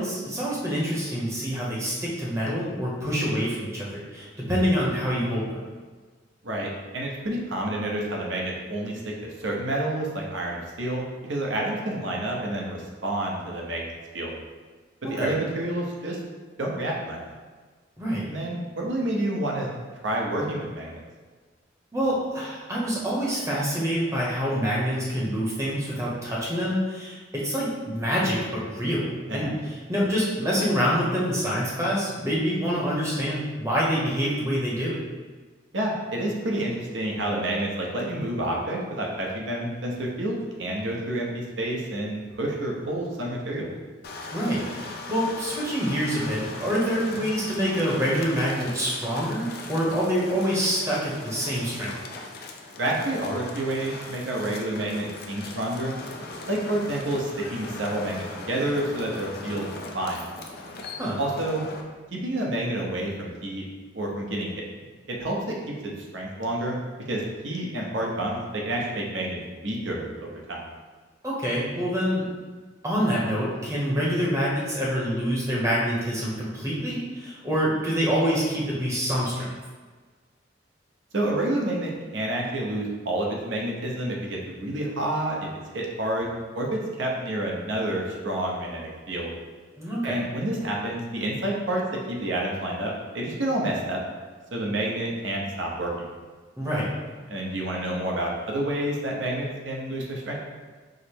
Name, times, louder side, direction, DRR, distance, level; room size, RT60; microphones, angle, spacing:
voice 1, 0.0-5.7 15.0-15.3 18.0-18.3 21.9-29.5 29.9-35.0 44.3-52.0 61.0-61.2 71.2-72.3 72.8-79.5 89.8-90.2 96.6-96.9, equal, 15° right, -5 dB, 0.8 m, -26 dB
voice 2, 6.4-11.0 11.3-13.8 14.1-14.4 15.1-16.2 16.6-17.2 18.3-21.0 29.3-29.5 35.7-43.7 47.1-47.2 52.8-55.9 56.5-60.3 61.2-61.6 62.1-63.6 63.9-64.5 65.1-65.6 65.8-66.8 67.1-70.6 81.1-85.5 85.7-89.3 90.0-91.8 92.1-94.0 94.5-96.1 97.3-100.3, right 1 dB, 75° right, -1 dB, 0.8 m, -29 dB
sound 1, 44.0-61.8, left 2 dB, 50° left, 0.5 m, -39 dB
4.9 x 2.1 x 4.5 m, 1.4 s
head